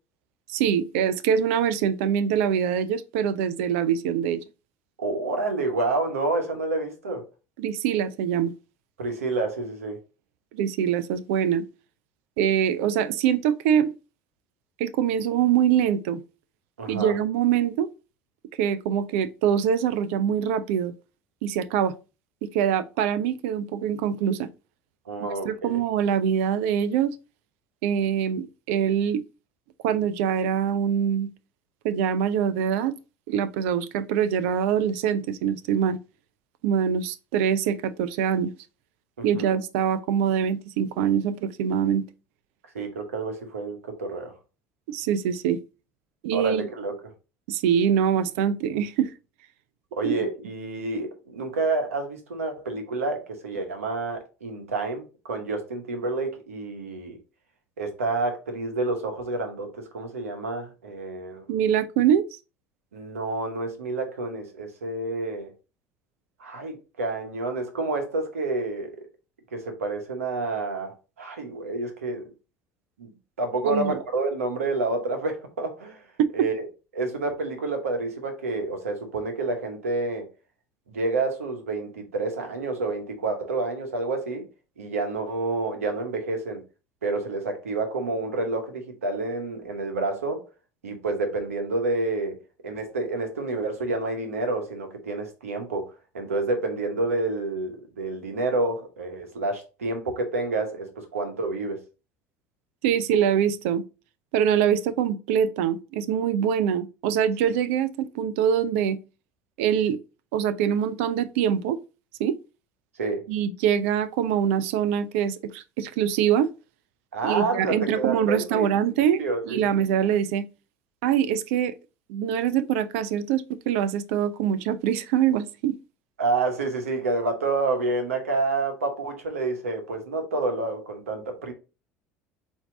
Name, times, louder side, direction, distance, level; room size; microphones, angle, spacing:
voice 1, 0.5-4.4 7.6-8.5 10.5-11.7 12.4-13.9 14.8-16.2 16.9-17.9 18.6-20.9 21.4-22.0 22.4-24.5 25.4-27.2 27.8-29.2 29.8-31.3 31.8-32.9 33.3-36.0 36.6-38.5 39.2-42.0 44.9-45.6 46.2-46.7 47.5-49.1 50.0-50.1 61.5-62.2 73.6-74.0 76.2-76.3 102.8-103.8 104.3-109.0 109.6-110.0 110.3-111.8 112.2-112.4 113.3-116.5 117.2-120.4 121.0-121.7 122.1-125.8, right 8 dB, 75° right, 0.4 m, -24 dB
voice 2, 5.0-7.2 9.0-10.0 16.8-17.1 25.1-25.8 39.2-39.6 42.7-44.3 46.3-47.0 49.9-57.2 57.8-61.5 62.9-65.5 66.4-69.0 69.5-72.3 73.0-73.1 73.4-76.0 76.3-76.7 76.9-80.3 80.9-84.5 84.8-86.6 87.0-90.4 90.8-92.4 92.6-101.8 113.0-113.2 117.1-119.8 126.2-131.5, right 3 dB, 90° right, 0.9 m, -29 dB
4.4 x 2.7 x 3.7 m
hypercardioid pair, 70°, 7 cm